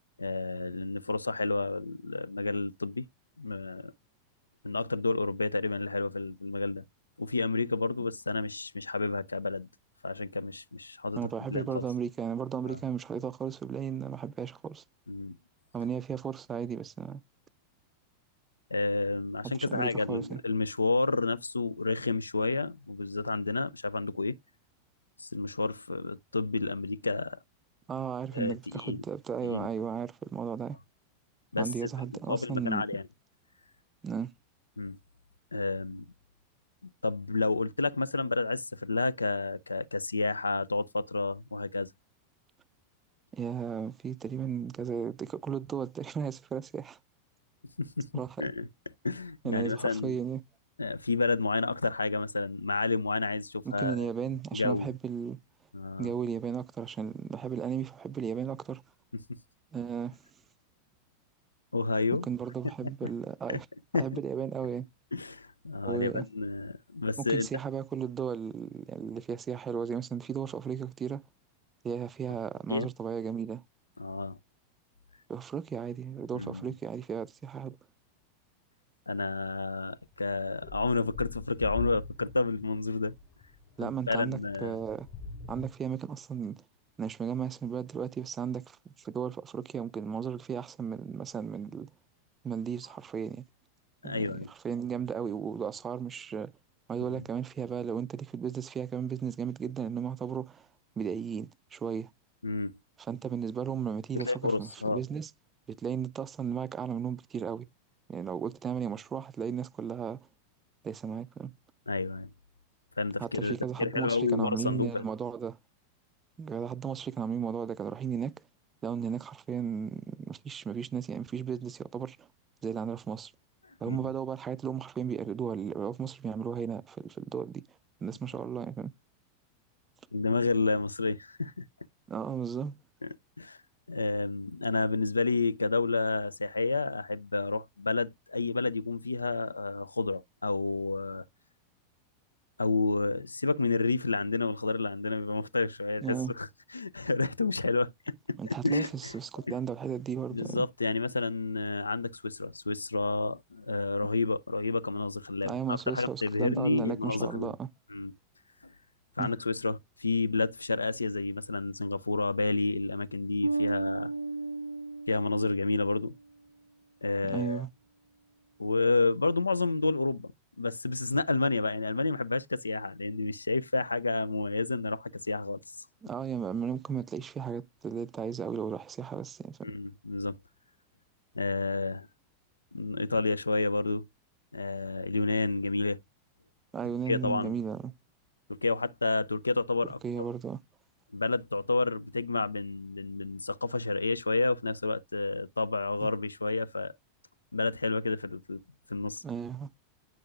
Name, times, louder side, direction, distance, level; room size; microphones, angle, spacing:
voice 1, 0.2-3.1 3.4-3.9 4.6-6.8 7.2-9.7 10.0-11.9 12.6-12.8 15.1-15.4 18.7-24.4 25.2-27.4 28.3-29.0 29.4-29.7 31.5-31.7 32.3-33.1 34.8-35.0 35.5-36.1 37.0-41.9 47.8-48.1 48.4-48.7 49.0-50.2 50.8-54.1 54.5-54.9 55.7-56.1 59.3-59.4 61.7-62.3 62.8-63.1 63.5-63.6 63.9-64.1 65.1-67.5 72.7-72.9 74.0-74.4 76.3-76.7 79.1-83.1 83.8-84.8 94.0-94.5 97.1-97.2 102.4-102.7 104.1-105.0 111.9-112.3 113.0-115.1 123.8-124.1 130.1-131.7 133.0-133.1 133.4-133.6 133.9-141.2 142.6-146.5 146.7-147.9 148.4-149.1 149.5-149.6 150.3-157.5 157.9-158.1 158.6-158.7 159.2-164.1 165.1-166.1 167.0-167.6 168.6-170.3 170.6-175.6 179.6-180.4 181.3-182.1 182.7-184.1 184.5-186.0 187.1-187.6 188.6-190.3 191.1-196.9 197.5-198.6 198.9-199.2, left 3 dB, 80° left, 0.4 m, -30 dB
voice 2, 11.2-14.8 15.7-17.2 19.4-20.4 27.9-30.8 31.6-32.8 34.0-34.3 43.3-47.0 48.1-48.5 49.4-50.4 53.7-55.4 56.0-58.8 59.7-60.2 62.3-63.7 64.0-64.9 65.8-66.3 67.3-71.2 71.8-73.6 75.3-77.8 83.8-85.1 85.5-86.6 87.0-91.9 92.4-93.5 94.0-96.5 96.9-100.7 101.0-102.1 103.1-105.3 105.7-107.7 108.1-110.3 110.8-111.6 113.2-115.6 116.4-118.3 118.8-122.3 122.6-123.3 123.8-127.6 128.0-128.9 132.1-132.8 146.0-146.3 148.4-150.7 155.4-157.7 159.2-159.3 167.2-167.7 176.0-179.7 186.7-187.9 190.0-190.6 196.0-196.1 199.2-199.7, right 7 dB, 20° right, 0.4 m, -35 dB
sound 1, 80.1-85.7, left 3 dB, 45° left, 3.6 m, -42 dB
Bass guitar, 163.4-166.1, right 3 dB, 85° right, 0.4 m, -34 dB
9.1 x 6.2 x 2.3 m
figure-of-eight pair, 90°, 0 cm